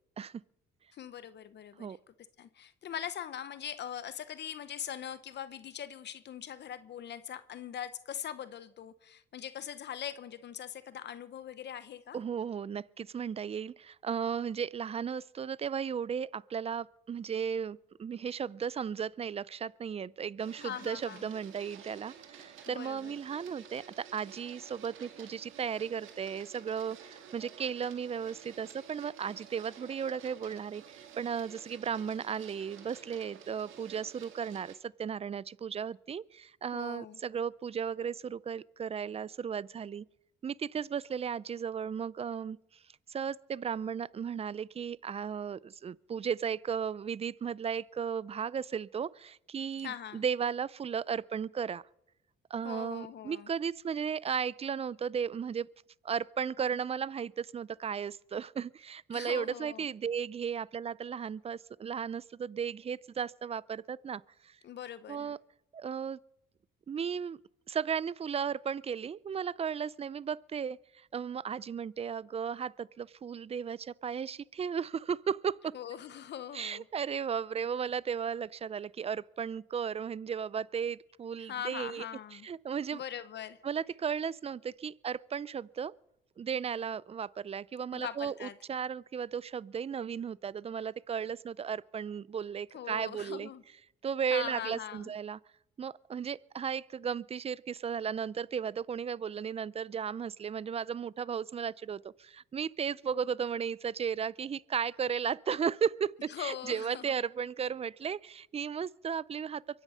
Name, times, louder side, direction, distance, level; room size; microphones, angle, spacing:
voice 1, 0.9-2.0 2.4-12.2 20.6-21.2 22.7-23.2 36.7-37.2 49.8-50.2 52.6-53.5 59.1-59.9 64.6-65.3 75.7-76.8 81.4-82.5 82.9-83.6 87.9-88.6 92.7-93.6 94.3-95.1 106.3-107.2, left 9 dB, 60° left, 0.9 m, -41 dB
voice 2, 12.1-40.1 40.4-42.8 43.1-51.8 52.5-55.7 56.0-64.6 65.1-65.4 65.7-66.2 66.9-67.4 67.7-75.7 76.5-82.0 82.3-83.0 83.6-85.9 86.4-93.5 94.0-95.4 95.8-109.6, right 7 dB, 30° right, 0.4 m, -35 dB
Printer, 20.4-34.8, right 8 dB, 85° right, 1.9 m, -52 dB
23.5 x 9.5 x 5.6 m
cardioid pair, 90°, 20 cm